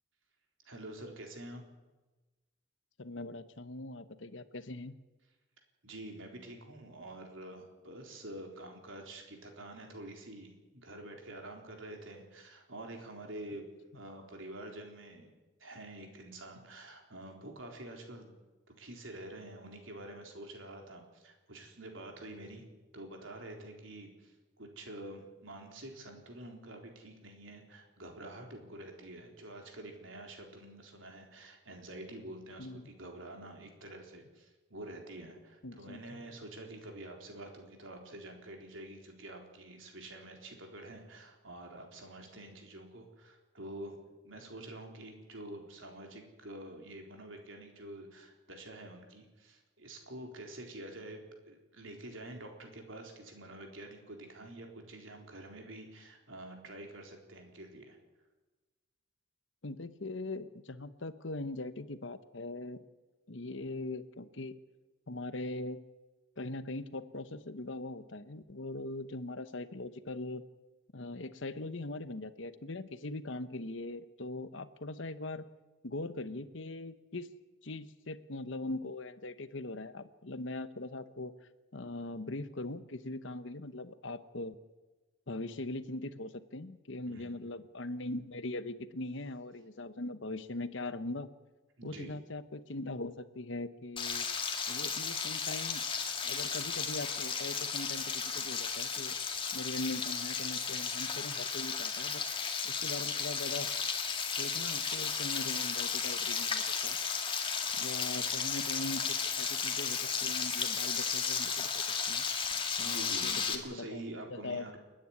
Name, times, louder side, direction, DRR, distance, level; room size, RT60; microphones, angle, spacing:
voice 1, 0.7-1.6 5.8-13.6 13.9-15.3 15.6-18.3 18.8-22.6 22.9-44.0 44.2-58.0 87.1-87.4 91.8-92.1 112.8-114.8, right 1 dB, 65° right, 2 dB, 4.0 m, -47 dB
voice 2, 3.0-4.9 32.6-32.9 35.6-36.2 59.6-62.8 63.3-64.6 65.1-65.8 66.4-70.4 70.9-75.4 75.8-77.3 77.6-84.6 85.3-91.3 91.8-94.3 94.7-95.8 96.2-99.1 99.5-102.2 102.6-103.7 104.4-107.0 107.7-112.2 112.8-114.0 114.3-114.6, left 2 dB, 60° left, 13 dB, 1.0 m, -41 dB
Frying (food), 94.0-113.5, left 6 dB, 25° left, 1.9 m, -34 dB
28.5 x 10.0 x 9.7 m, 1.2 s
head